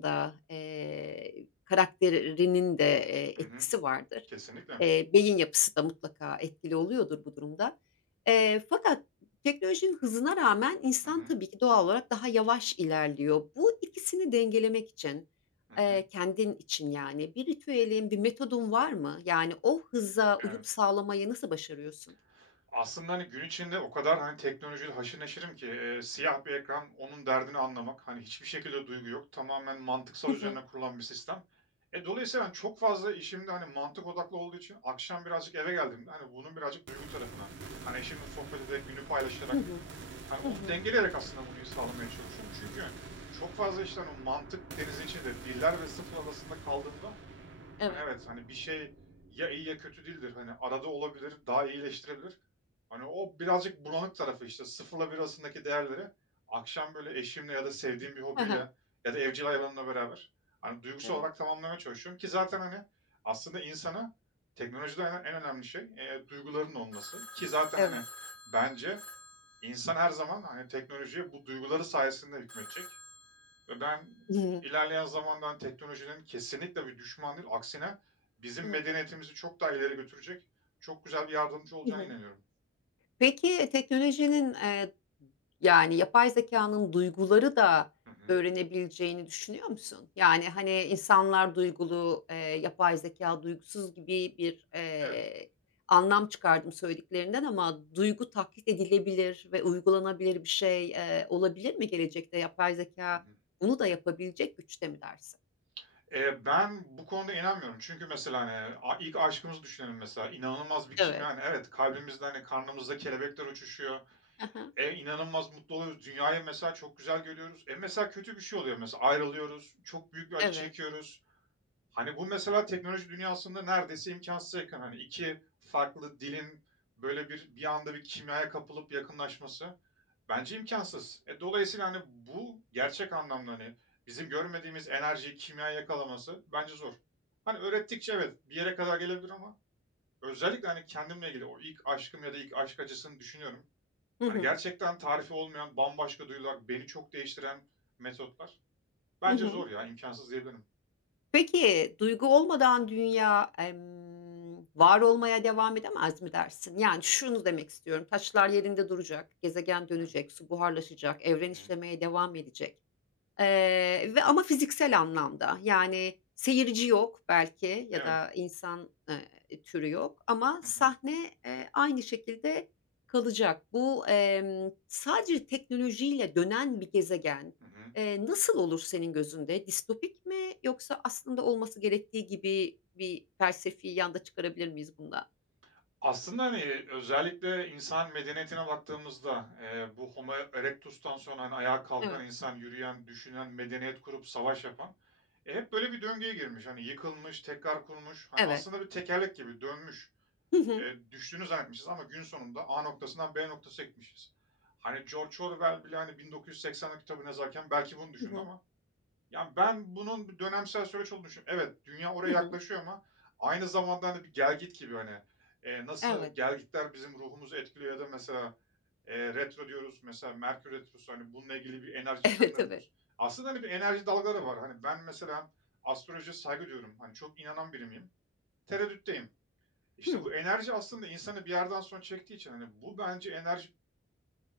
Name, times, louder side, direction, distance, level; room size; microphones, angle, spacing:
voice 1, 0.0-4.2 4.8-5.9 6.2-7.7 8.3-9.0 9.4-15.2 15.8-21.9 30.3-30.6 39.5-39.8 40.4-40.7 47.8-48.0 58.4-58.6 61.0-61.2 67.8-67.9 74.3-74.6 78.6-78.8 81.9-82.1 83.2-84.9 85.6-87.9 88.3-95.5 95.9-103.2 103.6-104.5 104.8-105.2 111.0-111.2 114.4-114.7 120.4-120.7 144.2-144.5 149.3-149.6 151.3-160.2 160.5-162.7 163.4-166.1 166.4-169.2 169.7-172.6 173.1-177.5 177.9-179.8 180.3-182.7 183.0-185.2 192.0-192.2 198.4-198.6 200.5-200.8 208.3-208.5 212.2-212.5 216.0-216.3 222.2-222.8 230.1-230.3, left 7 dB, 80° left, 0.3 m, -29 dB
voice 2, 4.3-4.8 11.1-11.3 15.7-16.0 20.4-20.6 22.3-31.4 31.9-37.5 37.8-39.5 40.3-42.9 43.3-44.4 44.8-47.1 47.9-48.9 49.3-52.3 52.9-56.1 56.5-58.7 59.0-60.2 60.6-62.8 63.2-64.1 64.6-68.0 68.5-69.0 69.6-72.8 73.7-74.4 74.6-77.9 78.4-80.3 80.8-82.4 88.2-88.4 95.0-95.1 103.2-103.3 105.8-114.0 114.8-121.2 121.9-125.3 125.6-126.6 127.0-129.7 130.3-133.7 134.1-136.9 137.5-139.5 140.2-143.6 144.3-147.6 148.0-148.3 149.2-150.6 160.0-160.1 161.5-161.7 167.9-168.1 170.8-170.9 177.6-177.9 186.0-194.9 195.5-200.1 200.8-204.3 204.8-208.6 209.3-213.0 213.4-215.2 215.6-218.5 219.1-222.6 223.2-225.4 225.8-228.1 228.7-229.3 230.0-233.7, right 1 dB, 85° right, 1.7 m, -36 dB
sound 1, 36.9-50.8, right 3 dB, 65° right, 0.6 m, -46 dB
Telephone, 66.9-70.2 72.5-74.0, left 1 dB, 5° left, 0.4 m, -49 dB
3.6 x 2.3 x 3.4 m
head